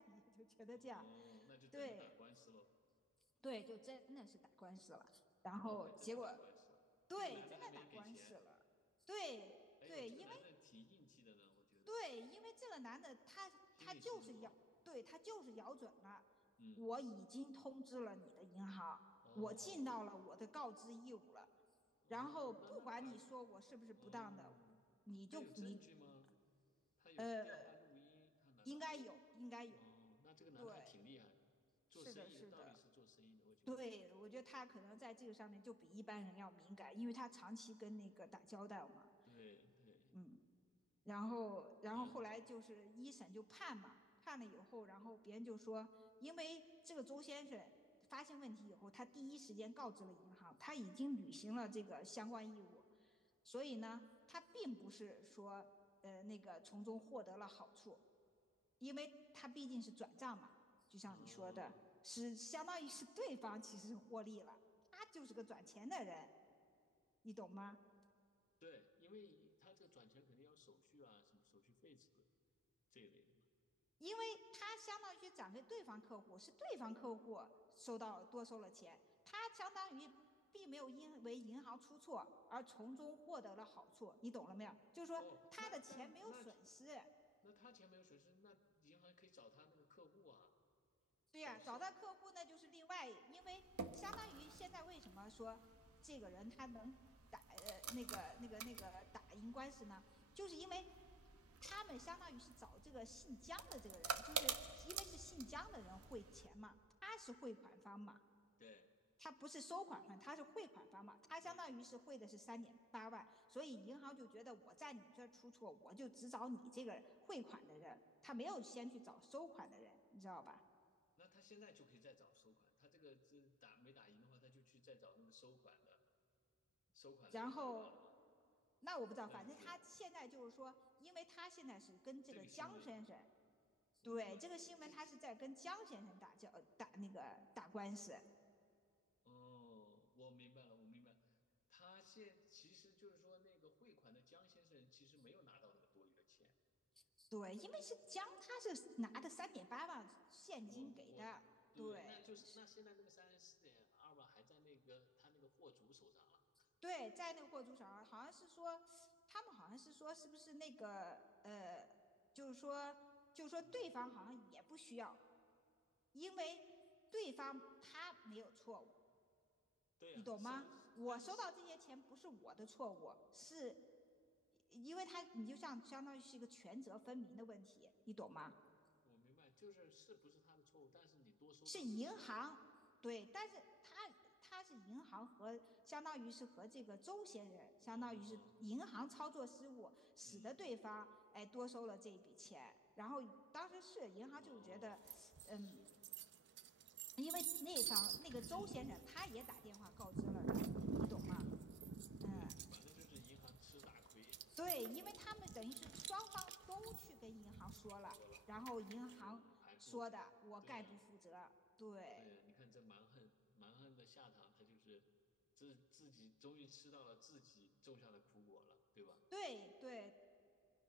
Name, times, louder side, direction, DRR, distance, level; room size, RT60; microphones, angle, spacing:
voice 1, 0.0-1.0 1.7-2.1 3.4-6.4 7.1-8.6 9.1-9.6 9.9-10.4 11.9-14.5 14.9-16.2 16.8-19.0 19.3-21.5 22.1-24.5 25.1-25.8 27.2-27.7 28.6-29.8 30.6-30.9 32.1-32.7 33.7-39.1 40.1-40.4 41.1-44.0 44.2-45.9 46.2-47.7 48.1-52.8 53.4-55.6 56.0-58.0 58.8-60.5 60.9-61.7 62.0-64.6 64.9-66.3 67.2-67.8 74.0-77.5 77.8-79.0 79.3-80.1 80.5-85.2 85.5-86.3 86.8-87.1 91.3-93.6 93.9-95.6 96.0-96.9 97.3-100.0 100.4-100.9 101.6-106.7 107.0-108.2 109.2-120.6 127.3-127.9 128.8-130.7 131.0-133.2 134.0-138.2 147.2-151.4 151.8-152.2 152.5-152.6 156.8-161.9 162.3-163.0 163.3-165.2 166.1-166.6 167.1-168.9 170.2-170.6 171.0-173.8 174.7-178.5 181.7-182.6 183.0-184.1 184.4-185.6 185.9-195.8 197.2-200.6 201.0-201.5 202.2-202.5 204.5-208.1 208.5-209.4 209.8-211.5 211.8-212.3 219.3-220.1, left 1 dB, ahead, 4 dB, 1.1 m, -53 dB
voice 2, 0.7-2.7 5.6-6.8 7.2-8.4 9.8-12.0 13.7-14.5 16.6-16.9 19.2-20.0 22.0-23.3 23.9-24.8 25.3-26.3 27.0-29.1 29.7-31.4 31.9-33.8 39.2-40.1 41.9-42.2 61.0-61.8 68.6-72.3 72.9-73.5 84.5-84.7 85.2-86.6 87.4-90.5 91.4-91.9 108.6-108.9 111.4-111.6 121.2-126.0 126.9-128.2 129.3-129.8 132.3-132.9 134.0-134.4 134.8-135.2 139.2-141.4 141.7-146.5 150.6-151.4 151.7-156.7 163.6-163.8 170.0-171.5 179.0-182.4 187.8-188.5 190.2-190.6 194.4-196.0 198.4-198.8 201.1-201.6 202.3-204.7 208.1-208.4 208.9-210.0 210.6-211.0 212.2-215.1 215.6-219.2, left 3 dB, 35° left, 9 dB, 1.1 m, -64 dB
sound 1, 93.4-106.5, right 6 dB, 80° right, 1.4 m, -52 dB
sound 2, 195.1-195.5 195.9-209.1, right 6 dB, 55° right, 0.7 m, -48 dB
26.5 x 23.5 x 6.9 m, 2.5 s
head